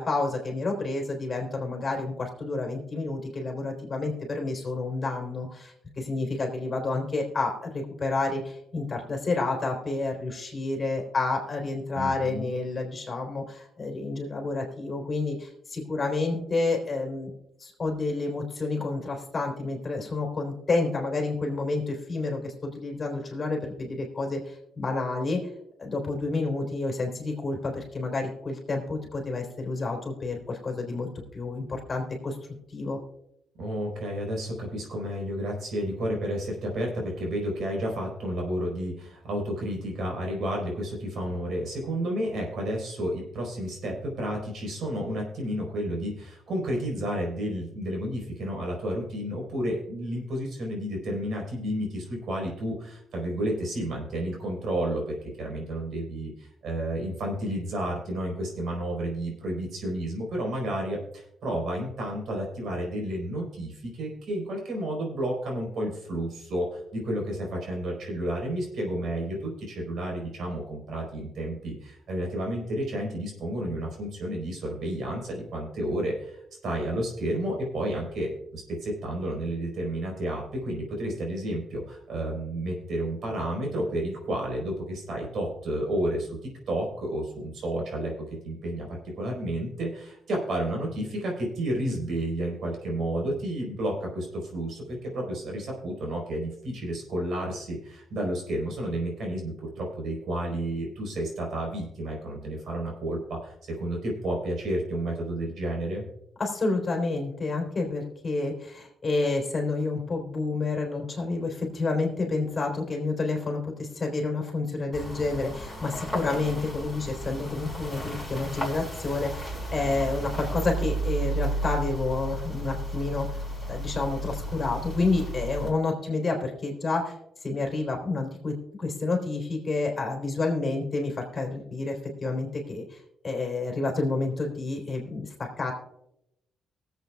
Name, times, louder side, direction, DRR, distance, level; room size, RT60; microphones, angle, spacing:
voice 1, 0.0-17.3 17.6-25.4 25.8-32.4 32.7-33.0 106.4-123.4 123.7-135.7, left 3 dB, 30° left, 1 dB, 3.6 m, -29 dB
voice 2, 11.9-12.5 33.6-86.4 86.7-88.9 89.2-106.0, right 1 dB, 65° right, 0 dB, 4.1 m, -31 dB
sound 1, 114.9-125.7, right 1 dB, 5° right, 4.7 m, -33 dB
24.0 x 8.1 x 2.3 m, 0.80 s
cardioid pair, 110°, 0 cm